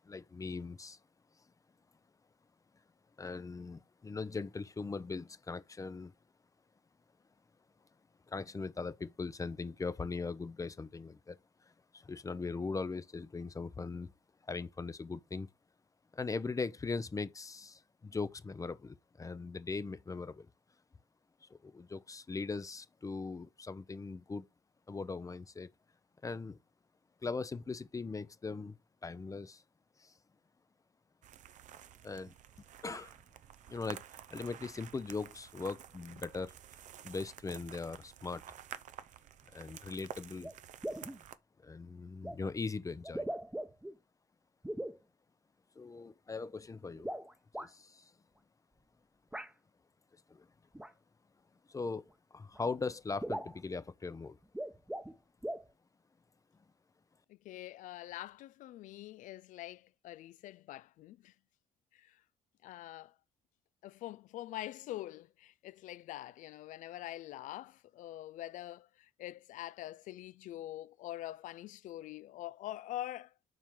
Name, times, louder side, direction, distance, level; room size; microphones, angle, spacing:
voice 1, 0.0-1.0 3.2-6.1 8.3-11.4 11.6-14.1 14.4-15.5 16.1-20.5 21.4-24.4 24.9-25.7 26.2-26.6 27.2-29.6 30.0-30.1 32.0-32.3 32.8-33.1 33.7-34.0 34.3-36.5 37.0-38.4 39.5-40.5 41.6-43.3 45.8-47.1 47.6-48.1 50.3-50.5 51.7-54.4, left 4 dB, 25° left, 0.6 m, -40 dB
sound 1, 31.2-41.4, right 10 dB, 60° right, 0.6 m, -51 dB
sound 2, 40.4-40.5 40.8-41.2 42.2-42.4 43.0-43.9 44.6-45.0 46.9-47.7 49.3-49.5 50.7-50.9 52.1-52.2 52.5-52.6 52.9-53.0 53.2-53.6 54.4-55.2 55.4-55.7, right 1 dB, 5° right, 0.9 m, -40 dB
voice 2, 57.3-61.3 61.9-62.2 62.6-63.1 63.8-73.3, left 14 dB, 65° left, 0.4 m, -45 dB
7.4 x 4.5 x 3.7 m
supercardioid pair, 65°, 15 cm